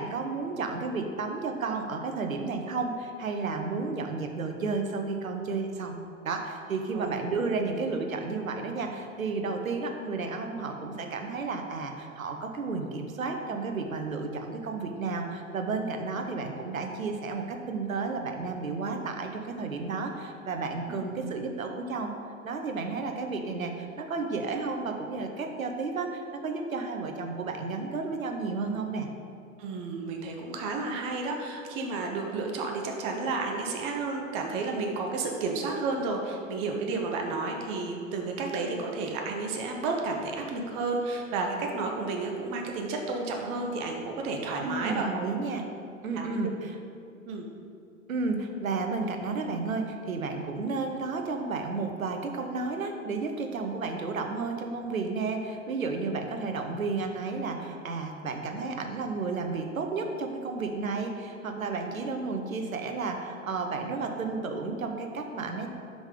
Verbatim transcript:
có muốn chọn cái việc tắm cho con ở cái thời điểm này không, hay là muốn dọn dẹp đồ chơi sau khi con chơi xong. Đó, thì khi mà bạn đưa ra những cái lựa chọn như vậy đó nha, thì đầu tiên á, người đàn ông họ cũng sẽ cảm thấy là à họ có cái quyền kiểm soát trong cái việc mà lựa chọn cái công việc nào. Và bên cạnh đó thì bạn cũng đã chia sẻ một cách tinh tế là bạn đang bị quá tải trong cái thời điểm đó và bạn cần cái sự giúp đỡ của chồng. Đó, thì bạn thấy là cái việc này nè nó có dễ không, và cũng như là cách giao tiếp á, nó có giúp cho hai vợ chồng của bạn gắn kết với nhau nhiều hơn không nè? Ừm, mình thấy cũng khá là hay đó. Khi mà được lựa chọn thì chắc chắn là anh ấy sẽ cảm thấy là mình có cái sự kiểm soát hơn rồi. Mình hiểu cái điều mà bạn nói, thì từ cái cách đấy thì có thể là anh ấy sẽ bớt cảm thấy áp lực hơn, và cái cách nói của mình ấy cũng mang cái tính chất tôn trọng hơn, thì anh cũng có thể thoải mái Ừm, và đồng ý nha. Ừm, làm ừm. ừm, Ừm, và bên cạnh đó đó bạn ơi, thì bạn cũng nên có trong bạn một vài cái câu nói đó để giúp cho chồng của bạn chủ động hơn trong công việc nè. Ví dụ như bạn có thể động viên anh ấy là à bạn cảm thấy ảnh là người làm việc tốt nhất trong cái công việc này, hoặc là bạn chỉ đơn thuần chia sẻ là ờ, bạn rất là tin tưởng trong cái cách mà anh ấy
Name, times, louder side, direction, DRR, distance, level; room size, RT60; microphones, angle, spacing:
voice 1, 0.0-6.0 6.2-22.1 22.4-29.1 44.6-45.6 46.0-46.8 48.1-65.7, right 4 dB, 75° right, 4 dB, 0.9 m, -32 dB
voice 2, 29.6-45.1 46.2-46.3 47.3-47.5, right 3 dB, 15° right, 2 dB, 0.4 m, -31 dB
5.2 x 5.1 x 5.0 m, 2.4 s
figure-of-eight pair, 100°, 41 cm